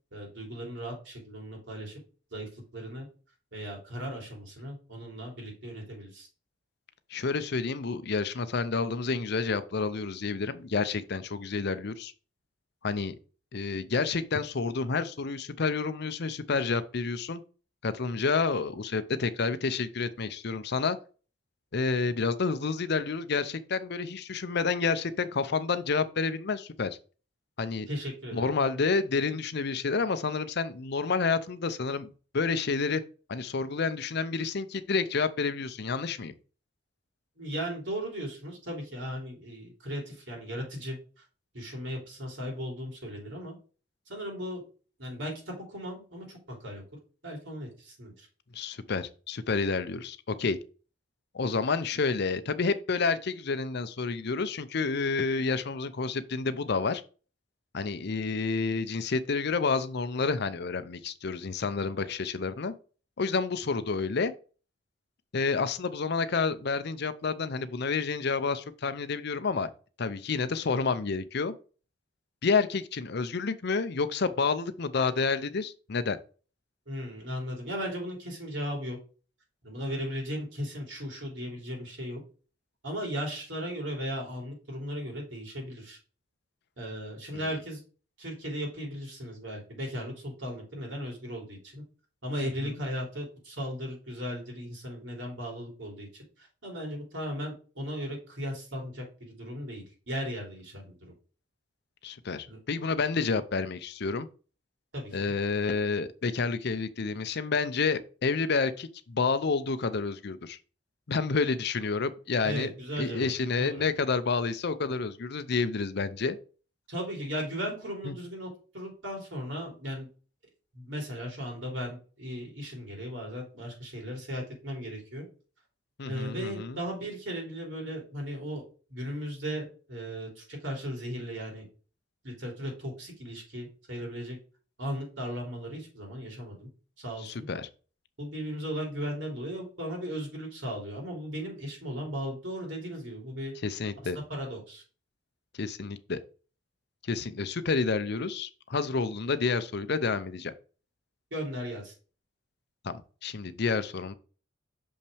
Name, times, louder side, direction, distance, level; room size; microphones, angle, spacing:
voice 1, 0.1-2.0 2.3-3.1 3.5-6.3 27.9-28.5 37.4-41.0 41.5-43.5 44.1-44.6 45.0-46.8 47.2-48.3 76.9-79.0 79.6-82.2 82.8-86.0 86.8-87.8 88.2-91.8 92.2-101.1 102.4-102.6 104.9-105.3 112.4-113.3 113.6-113.8 116.9-118.5 118.7-120.1 120.7-125.2 126.0-128.6 128.9-131.7 132.2-134.4 134.8-136.7 137.0-137.3 138.2-143.5 144.3-144.8 151.3-151.9, equal, 70° right, 3.4 m, -37 dB
voice 2, 7.1-12.1 12.8-13.1 13.5-17.4 17.8-21.0 21.7-26.9 27.6-27.9 28.3-33.0 33.3-36.3 48.5-50.6 51.3-57.0 57.7-62.7 63.2-64.3 65.3-69.7 70.0-71.5 72.4-76.2 92.6-92.8 102.0-104.3 105.1-110.6 111.1-112.7 113.0-116.4 118.1-118.2 126.0-126.8 137.2-137.7 143.6-144.2 145.6-146.2 147.0-150.5 152.8-154.1, left 4 dB, 60° left, 0.6 m, -29 dB
6.5 x 5.5 x 3.4 m
head